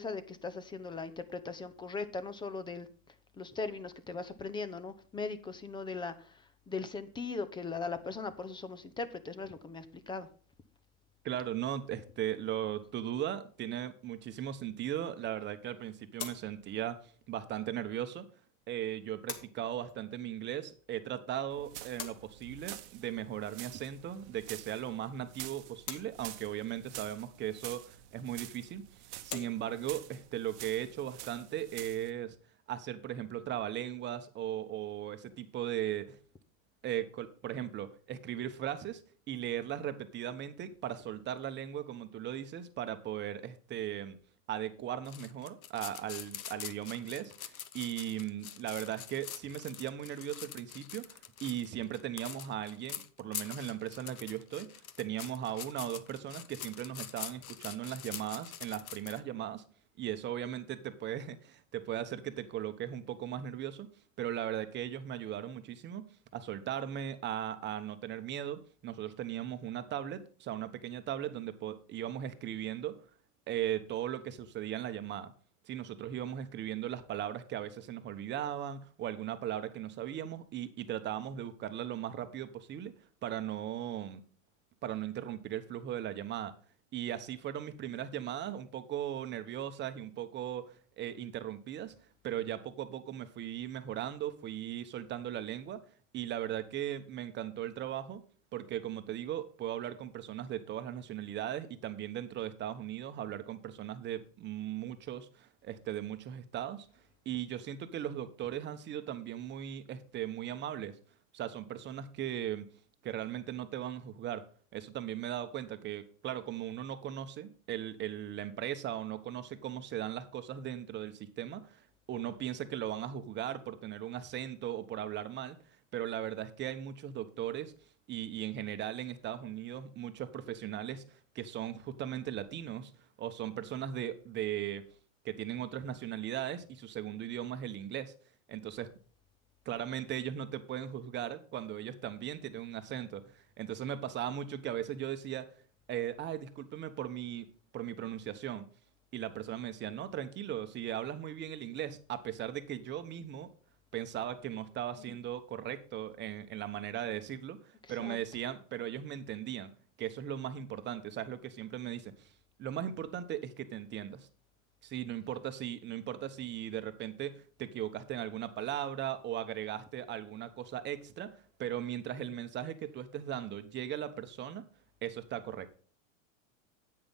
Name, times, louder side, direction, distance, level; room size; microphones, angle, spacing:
voice 1, 0.0-2.9 3.4-10.3 155.0-155.1 158.0-158.2, left 4 dB, 10° left, 0.8 m, -39 dB
voice 2, 11.2-18.3 18.7-32.3 32.7-36.2 36.8-39.0 39.3-44.2 44.5-54.7 55.0-59.6 60.0-63.9 64.2-66.0 66.3-73.0 73.5-75.3 75.7-82.9 83.2-84.2 84.8-86.5 86.9-91.9 92.2-95.8 96.1-98.2 98.5-106.9 107.2-111.0 111.3-112.6 113.0-114.4 114.7-125.6 125.9-127.7 128.1-132.9 133.2-134.9 135.2-138.1 138.5-138.9 139.6-145.5 145.9-148.6 149.1-153.5 153.9-159.7 160.0-162.3 162.6-164.3 164.8-174.6 175.0-175.7, right 11 dB, 25° right, 1.1 m, -38 dB
sound 1, 16.1-33.0, left 7 dB, 35° left, 2.0 m, -51 dB
sound 2, 21.5-32.1, right 14 dB, 55° right, 1.1 m, -48 dB
sound 3, 45.0-59.2, left 9 dB, 90° left, 1.2 m, -44 dB
10.0 x 8.8 x 3.6 m
hypercardioid pair, 125°, 41 cm